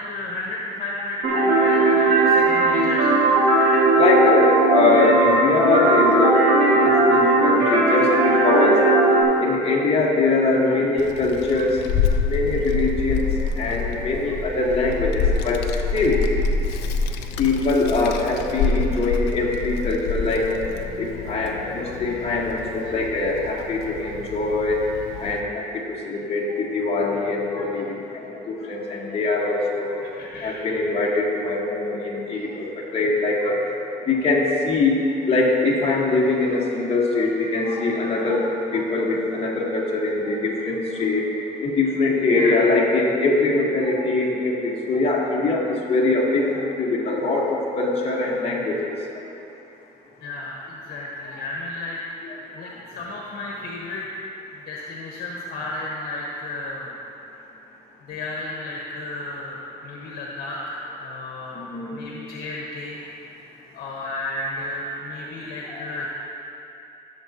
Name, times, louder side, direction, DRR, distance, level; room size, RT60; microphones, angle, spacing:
voice 1, 0.0-3.1 13.8-13.9 25.3-25.4 30.0-30.7 42.3-42.7 50.2-52.0 52.5-54.0 54.5-57.0 58.1-63.0 63.5-66.1, left 2 dB, 65° left, -3 dB, 1.3 m, -33 dB
sound 1, 1.2-9.2, right 2 dB, 85° right, 2.3 m, -17 dB
voice 2, 4.0-6.4 6.6-8.8 9.4-11.8 12.2-13.3 13.6-15.6 15.9-16.2 17.4-20.6 21.0-24.8 25.2-28.0 28.2-30.0 30.4-32.7 32.9-33.6 34.1-35.0 35.3-41.2 41.6-48.9 52.6-52.8 61.7-62.0 65.7-65.8, left 3 dB, 35° left, -4 dB, 1.4 m, -22 dB
Child speech kid speaking, 11.0-25.4, left 4 dB, 90° left, 0.6 m, -27 dB
15.0 x 7.1 x 2.9 m, 2.9 s
cardioid pair, 110°, 17 cm